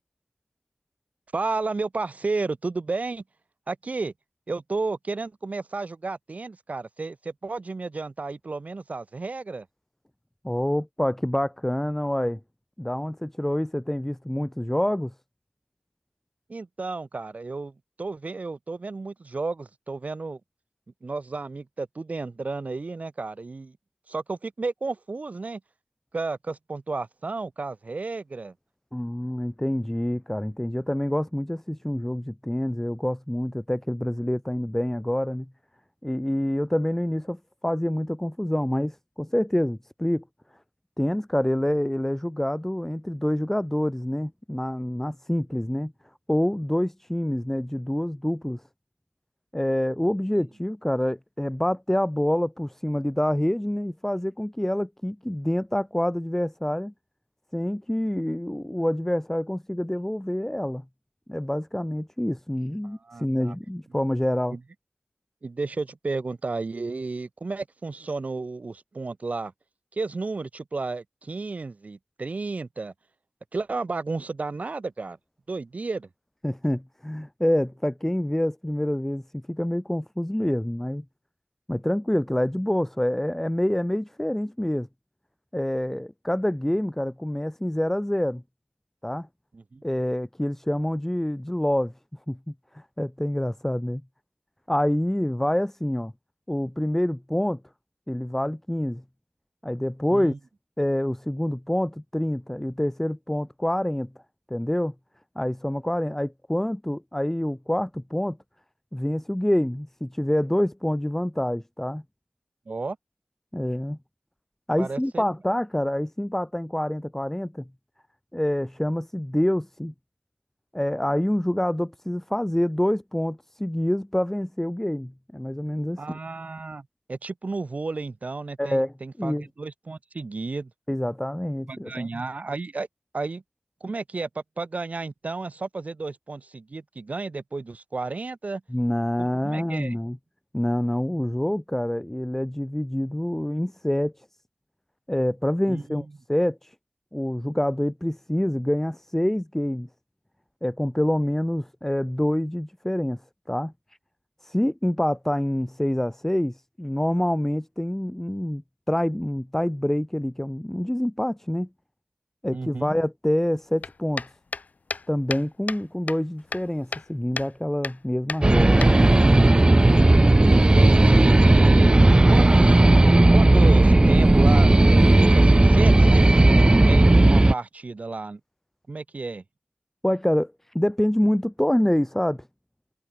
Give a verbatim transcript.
Fala, meu parceiro, tudo bem? Aqui, eu tô querendo começar a jogar tênis, cara. Você pode me adiantar aí pelo menos as regras? Opa, que bacana, uai. Da onde você tirou isso? Você tem visto muitos jogos? Então, cara, eu tô vendo, eu tô vendo muitos jogos, tô vendo nossos amigos tá tudo entrando aí, né, cara? E só que eu fico meio confuso, né? Com, a- com as pontuação, com as regras. Hum, entendi, cara, entendi. Eu também gosto muito de assistir um jogo de tênis, eu gosto muito, até que o brasileiro tá indo bem agora, né? E, e eu também no início eu fazia muita confusão, mas com certeza, te explico. Tênis, cara, ele é, ele é jogado entre dois jogadores, né? Na, na simples, né? Ou dois times, né? De duas duplas. É, o objetivo, cara, é bater a bola por cima ali da rede, né, e fazer com que ela quique dentro da quadra adversária sem que o adversário consiga devolver ela. É basicamente isso, né, Ah, assim, né, tá. de forma E, geral. e deixa eu te perguntar aí, e como é que funciona o- os pontos lá? Que os números, tipo lá, quinze, trinta, aquilo é uma bagunça danada, cara. Doideira. É, para quem vê as primeiras vezes, assim, fica meio confuso mesmo, mas, mas tranquilo, que lá é de bolso, é, é é meio, é meio diferente mesmo. É, cada game, cara, começa em zero a zero, tá? Uhum. É, que eles chamam de, de love. É até engraçado, né? Aí vai assim, ó. O primeiro ponto, ele vale quinze. Aí depois, Hum, é, o segundo ponto, trinta. E o terceiro ponto, quarenta. Entendeu? Aí soma quarenta. Aí quanto, aí o quarto ponto, vence o game. Se tiver dois pontos de vantagem, tá? ó, É. Aí se parece ser. empatar, cara, aí se empatar em quarenta, quarenta, é, chama-se deu-se. É, aí um jogador precisa fazer dois pontos seguidos para vencer o game. É mais ou menos assim. Ah, é tipo no vôlei, então, né? Tem, É, tem que fazer isso. dois pontos seguidos para Exatamente, exatamente. ganhar. Aí, aí, aí, como é que é? Para ganhar, então, é só fazer dois pontos seguidos que ganha depois dos quarenta. Como, como é que Não, é? não. Não, não. O jogo, cara, ele é dividido em sets. É, para vencer um Hum, set, o jogador ele precisa ganhar seis games, é, com pelo menos é, dois de diferença, tá? Se empatar em seis a seis, normalmente tem um, um try, um tie break ali, que é um, um desempate, né? É que vai uhum. até sete pontos, também com, com dois de diferença, seguindo aquela mesma regra. Quantos tempos lá? Tipo assim, sete, né? Tem uma partida lá. Como é que é? Ué, cara, depende muito do torneio, sabe?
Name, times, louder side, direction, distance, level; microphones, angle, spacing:
voice 1, 1.3-3.2 3.7-4.1 4.5-9.7 16.5-17.7 18.0-20.4 21.0-23.7 24.1-25.6 26.1-28.5 62.8-63.5 64.5-64.6 65.4-69.5 69.9-72.9 73.5-75.2 75.5-76.1 89.5-89.8 100.1-100.4 112.7-113.0 114.8-115.2 126.0-130.7 131.7-132.9 133.1-133.4 133.8-138.6 139.2-140.0 145.7-146.1 162.5-163.0 170.5-173.0 173.3-176.3 176.8-178.4 178.9-179.4, right 3 dB, 70° right, 2.2 m, -32 dB
voice 2, 10.4-12.4 12.8-15.1 28.9-35.5 36.0-40.2 41.0-45.9 46.3-48.6 49.5-56.9 57.5-60.8 61.3-64.6 76.4-79.2 79.5-81.0 81.7-84.9 85.5-88.4 89.0-89.3 89.8-91.9 92.3-94.0 94.7-96.1 96.5-97.6 98.1-99.0 99.6-100.3 100.8-104.1 104.5-104.9 105.3-108.4 108.9-112.0 113.5-114.0 114.7-117.6 118.3-119.9 120.7-126.2 128.6-129.4 130.9-132.2 138.7-140.2 140.5-144.2 145.1-146.7 147.1-149.9 150.6-153.2 153.5-153.7 154.4-161.7 162.4-164.3 165.1-169.0 180.0-182.5, left 1 dB, 15° left, 2.9 m, -26 dB
sound 1, 163.8-165.8 166.1-167.1 167.4-167.5 167.8-168.0 168.3-169.3, left 4 dB, 85° left, 5.1 m, -33 dB
sound 2, 168.4-177.5, right 2 dB, 35° right, 1.5 m, -15 dB
wide cardioid pair, 45°, 3 cm